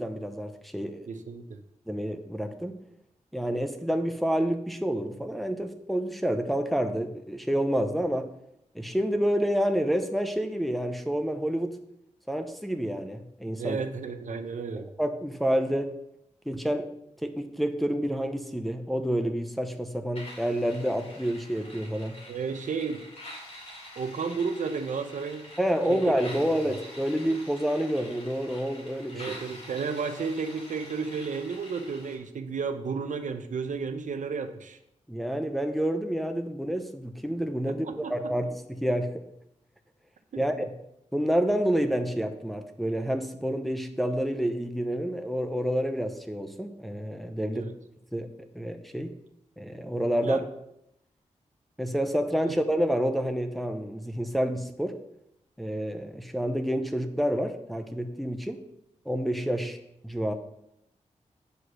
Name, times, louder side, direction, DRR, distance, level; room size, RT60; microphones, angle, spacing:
voice 1, 0.0-1.1 1.9-2.7 3.3-8.3 8.7-11.8 12.3-13.8 15.0-15.9 16.5-16.9 17.2-22.2 25.6-29.2 35.1-39.2 40.4-40.7 41.1-47.7 48.1-48.3 48.5-49.1 49.6-50.4 51.8-55.0 55.6-58.6 59.1-59.8 60.0-60.3, equal, ahead, 6 dB, 0.6 m, -28 dB
voice 2, 1.1-1.6 13.6-14.9 22.3-23.0 24.0-25.5 25.9-26.2 26.7-26.8 29.1-34.8 37.7-38.3 40.3-40.7 47.5-47.8 50.2-50.4 52.4-52.5 59.6-59.7, right 5 dB, 80° right, 9 dB, 0.7 m, -33 dB
sound 1, 20.2-32.2, left 1 dB, 55° left, 2.6 m, -46 dB
8.2 x 4.9 x 6.1 m, 0.80 s
wide cardioid pair, 170°, 13 cm